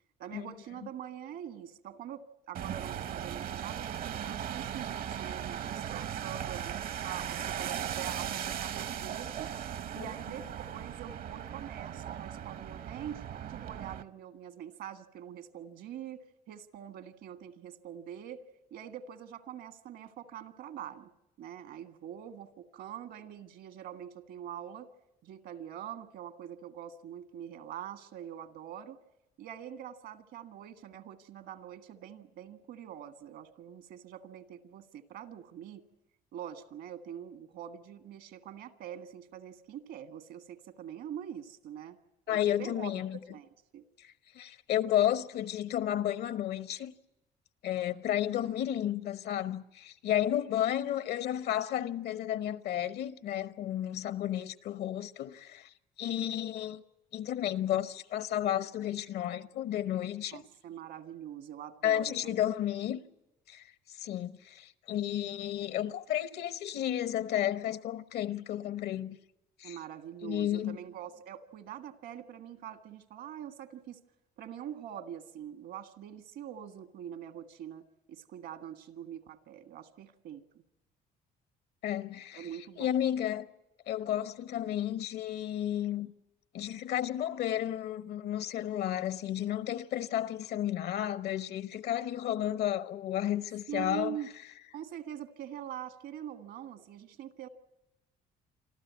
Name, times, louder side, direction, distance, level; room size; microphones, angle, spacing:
voice 1, 0.2-13.2 13.5-18.4 18.7-21.1 21.4-24.9 25.2-29.0 29.4-35.9 36.3-42.0 42.3-43.0 43.3-43.8 60.3-62.4 69.6-74.0 74.4-80.5 82.3-83.0 93.7-94.3 94.7-97.5, right 10 dB, 75° right, 1.6 m, -44 dB
sound 1, 2.5-14.0, right 9 dB, 60° right, 0.9 m, -38 dB
voice 2, 42.3-43.2 44.0-46.9 47.6-55.7 56.0-56.8 57.1-60.4 61.8-63.0 63.5-63.6 64.0-69.2 69.6-69.8 70.2-70.8 81.8-82.5 82.8-83.5 83.9-86.1 86.5-94.2, left 11 dB, 70° left, 1.0 m, -32 dB
27.5 x 12.5 x 9.5 m
cardioid pair, 110°, 17 cm